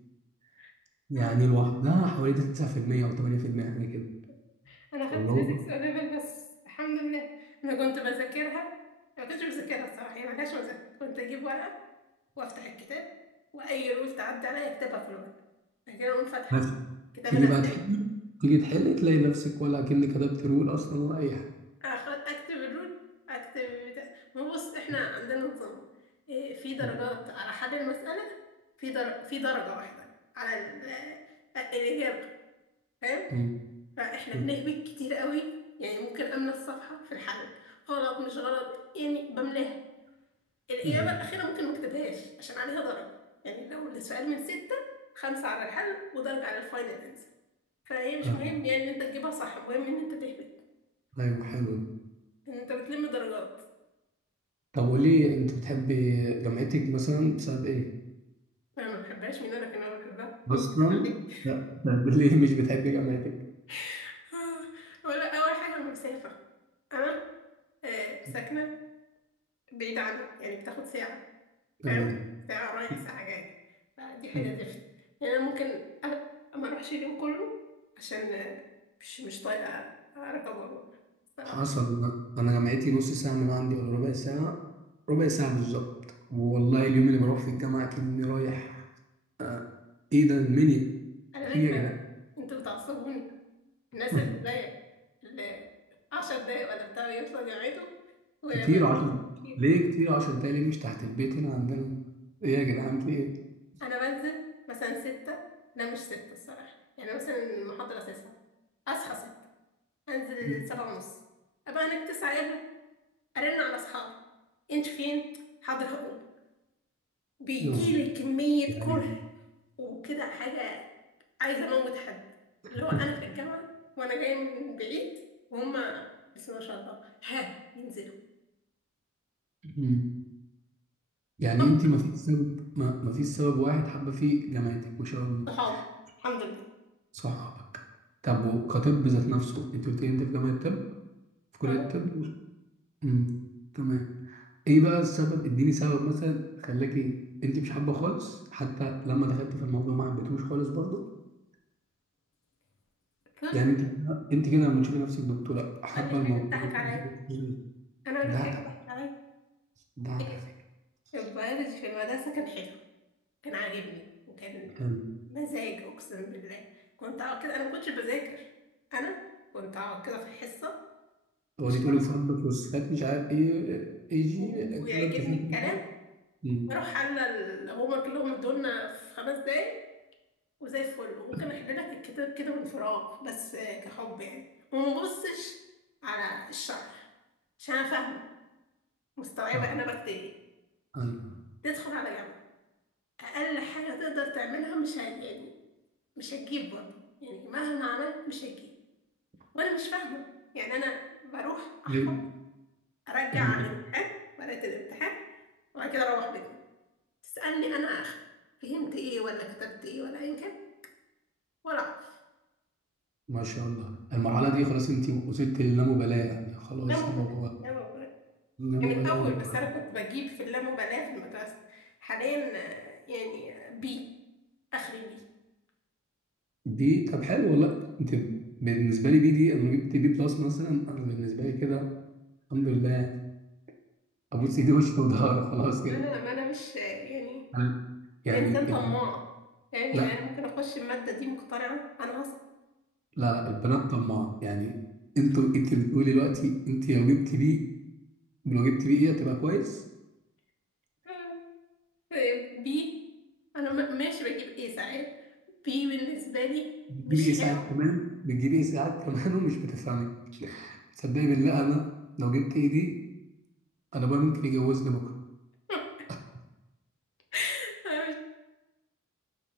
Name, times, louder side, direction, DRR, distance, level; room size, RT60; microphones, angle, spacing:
voice 1, 1.1-4.1 5.1-5.6 16.5-16.6 17.3-18.0 18.4-21.4 26.8-26.9 33.3-33.5 34.3-34.4 40.8-41.1 48.2-48.4 51.2-51.9 54.7-57.9 60.5-61.1 61.4-63.3 71.8-72.1 74.3-74.5 81.4-84.5 85.1-85.8 86.3-88.8 89.4-89.6 90.1-90.9 91.5-91.9 94.1-94.2 98.7-99.2 99.6-102.0 102.4-103.3 110.4-110.5 117.6-117.9 118.8-119.0 122.7-123.0 129.6-130.0 131.4-135.5 137.1-137.5 138.2-140.8 141.6-142.3 143.0-143.3 143.7-151.0 153.5-156.9 157.3-157.6 158.2-158.5 160.0-160.2 164.8-165.0 171.6-175.7 176.4-176.7 189.5-189.6 190.9-191.2 201.9-202.1 203.3-203.7 213.3-217.5 218.6-219.6 226.7-228.3 228.6-231.9 232.5-233.1 234.3-236.0 237.5-237.7 238.2-238.9 239.9-240.1 243.2-244.8 245.2-247.6 248.4-249.8 256.9-260.1 260.4-261.9 262.2-263.0 263.9-265.0, right 1 dB, 35° right, 4 dB, 0.4 m, -27 dB
voice 2, 4.7-6.2 6.6-8.7 9.2-11.7 12.4-13.1 13.5-15.3 15.9-16.6 17.1-17.5 21.8-22.9 23.3-25.8 26.3-28.3 28.8-30.1 30.3-31.2 31.5-32.2 33.0-33.3 34.0-35.5 35.8-39.7 40.7-43.0 43.4-44.8 45.2-47.2 47.9-50.5 52.5-53.5 58.8-60.6 60.9-61.5 63.7-66.3 66.9-67.2 67.8-68.7 69.7-71.2 71.9-72.1 72.5-73.4 74.0-74.7 75.2-76.2 76.5-77.5 78.0-78.6 79.0-80.8 81.4-81.6 91.3-91.8 92.4-93.3 93.9-94.7 95.2-95.6 96.1-97.9 98.4-98.8 99.4-99.6 103.8-104.4 104.7-105.4 105.7-106.7 107.0-108.3 108.9-109.3 110.1-111.1 111.7-112.6 113.3-114.1 114.7-115.2 115.6-116.2 117.4-119.2 119.8-120.8 121.4-122.2 122.7-123.7 124.0-125.1 125.5-126.1 126.3-128.1 135.5-135.8 136.2-136.6 141.6-141.9 153.4-153.7 155.9-157.0 158.0-159.1 160.2-160.3 161.1-162.7 163.4-164.9 165.3-166.6 167.0-168.5 168.9-169.2 169.5-170.8 171.6-171.8 174.4-175.8 176.7-179.7 180.6-184.4 184.7-185.6 186.0-187.1 187.6-188.2 189.2-190.3 191.6-192.3 193.2-195.5 196.2-196.9 197.2-198.7 199.5-200.3 200.5-202.0 203.1-204.1 204.4-205.2 205.7-206.5 207.4-208.2 208.6-210.5 211.6-212.0 216.8-217.3 217.6-218.1 218.8-224.0 224.7-225.2 235.8-237.5 238.3-239.2 239.7-242.3 251.1-251.4 252.1-252.9 253.5-255.1 255.6-256.7 257.0-257.7 265.7-266.1 267.3-268.1, left 2 dB, 65° left, 3 dB, 0.6 m, -34 dB
5.1 x 3.4 x 2.8 m, 0.96 s
head